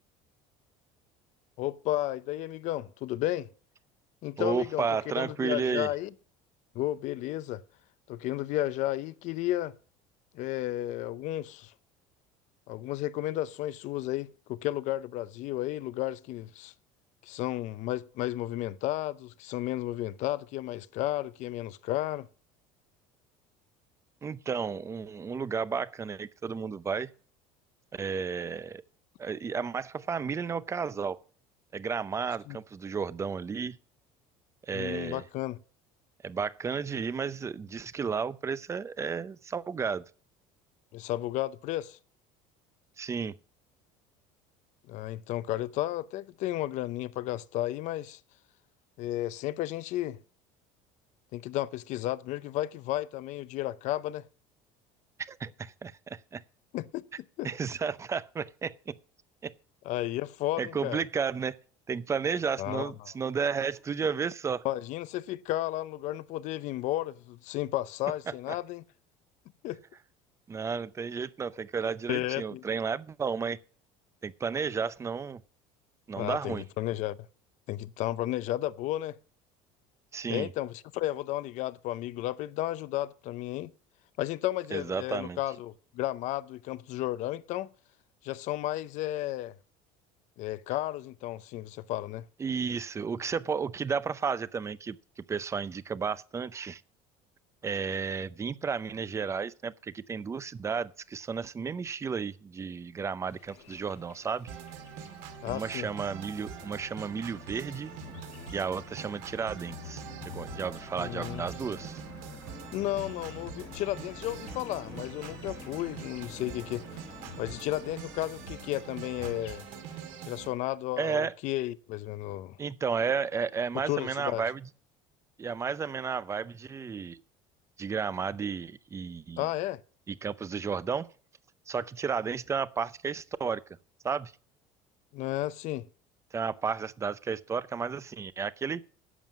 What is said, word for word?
Opa, e daí, amigão? Tudo bem? Então, amigão, tô Opa, querendo tranquilo e viajar aí. aí. Ô, beleza. Tô querendo viajar aí. Queria é, alguns, algumas recomendações suas aí. Qualquer lugar do Brasil aí, lugares que, que são mais, mais movimentados, que são menos movimentados, que é mais caro, que é menos caro. Então, um, um lugar bacana aí que todo mundo vai é, é é mais pra família, né? O casal. É Gramado, Sim. Campos do Jordão ali. Hum, bacana. É bacana de ir, mas diz que lá o preço é, é salgado. É salgado o preço? Sim. Ah, então, cara, eu tá, até que tenho uma graninha pra gastar aí, mas é, sempre a gente tem que dar uma pesquisada. Primeiro que vai que vai também, o dinheiro acaba, né? Exatamente. Aí é É foda, hein, cara? complicado, né? Tem que planejar, senão, Ah, senão derrete tudo de uma vez só. imagina você ficar lá no lugar e não poder vir embora, sem passagem, sem nada, hein? Não, não tem jeito não, tem que olhar É, direitinho. O trem lá é bom, mas tem que planejar, senão não ah, dá tem que ruim. planejar. Tem que dar uma planejada boa, né? É, Sim, então, por isso que eu falei, eu vou dar uma ligada pro amigo lá pra ele dar uma ajudada pra mim, hein? Mas então, mas é, é, no exatamente. caso, Gramado e Campos do Jordão, então, já são mais é, é, caros, então, sim, você fala, né? Isso, o que você, po- o que dá para fazer também, que, que o pessoal indica bastante, é vir para Minas Gerais, né? Porque aqui tem duas cidades que são nessa mesma estilo aí, de Gramado e Campos do Jordão, sabe? Ah, Uma sim. chama Milho, uma chama Milho Verde e a outra chama Tiradentes. Você go- já ouviu falar de alguma das Hum, duas? Não, não, não ouvi. Tiradentes já ouvi falar, mas eu nunca fui, não sei o que que é. Mas Tiradentes, no caso, o que que é também? É relacionado ao É, que aí, mais ou menos, então, é, é, é mais ou cultura da menos a cidade. vibe, de- e é mais ou menos a vibe de, de Gramado e, e, Ah, é? e Campos do Jordão. Só que Tiradentes tem uma parte que é histórica, sabe? É, sim. Tem uma parte da cidade que é histórica, mas assim, é aquele.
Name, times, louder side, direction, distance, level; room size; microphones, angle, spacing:
voice 1, 1.6-3.5 4.2-4.8 5.2-6.1 6.7-7.6 8.1-9.8 10.3-11.7 12.7-16.7 17.2-22.3 32.5-32.6 34.7-35.6 40.9-42.0 44.9-48.2 49.0-50.2 51.3-54.3 56.7-57.1 57.4-57.5 59.8-61.0 62.6-62.9 64.6-68.8 69.6-69.8 72.1-72.6 76.2-77.2 77.7-79.2 80.3-83.7 84.2-87.7 88.2-89.5 90.4-92.2 105.4-105.9 111.0-111.4 112.7-116.8 117.4-119.6 120.3-122.6 123.9-124.4 129.4-129.8 135.1-135.9, left 15 dB, 60° left, 0.6 m, -33 dB
voice 2, 4.4-5.9 24.2-27.1 27.9-28.8 29.2-31.2 31.7-33.8 34.6-35.2 36.2-40.0 43.0-43.4 55.2-56.4 57.4-59.0 59.4-59.5 60.6-61.6 61.9-64.6 70.5-73.6 74.2-75.4 76.1-76.6 80.1-80.5 84.7-85.4 92.4-96.8 97.6-104.5 105.4-107.9 108.5-112.0 121.0-121.3 122.6-124.7 125.4-127.2 127.8-129.5 130.1-131.1 131.7-133.6 134.0-134.3 136.3-138.8, right 6 dB, 20° right, 0.6 m, -33 dB
Insect, 103.3-120.3, left 6 dB, 90° left, 3.6 m, -50 dB
sound 1, 104.5-120.5, right 8 dB, 70° right, 2.3 m, -44 dB
sound 2, 107.1-118.3, left 4 dB, 20° left, 1.4 m, -51 dB
11.0 x 7.3 x 6.1 m
cardioid pair, 125°, 14 cm